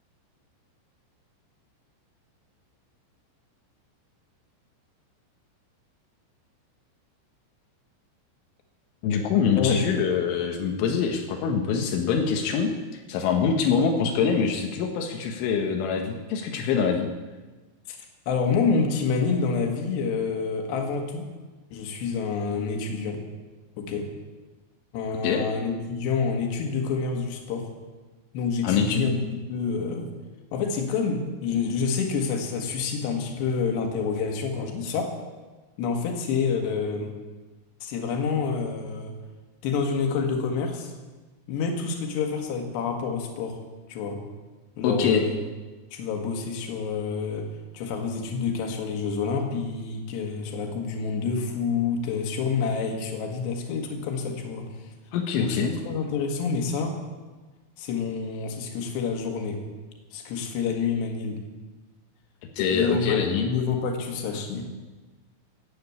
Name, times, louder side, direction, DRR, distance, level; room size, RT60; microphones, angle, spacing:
voice 1, 9.0-12.7 13.1-17.1 25.2-25.5 28.6-29.1 44.8-45.2 55.1-55.8 62.6-63.5, left 6 dB, 85° left, 3 dB, 3.6 m, -24 dB
voice 2, 18.3-21.3 21.7-23.2 23.8-24.1 24.9-27.7 28.3-29.2 29.5-30.1 30.5-35.1 35.8-37.1 37.8-39.1 39.6-40.9 41.5-43.6 43.9-44.2 44.8-45.4 45.9-47.5 47.7-54.9 55.4-57.0 57.8-59.6 60.1-61.4 62.7-64.6, left 5 dB, 70° left, 3 dB, 3.8 m, -28 dB
15.0 x 8.8 x 8.5 m, 1.3 s
omnidirectional pair, 5.4 m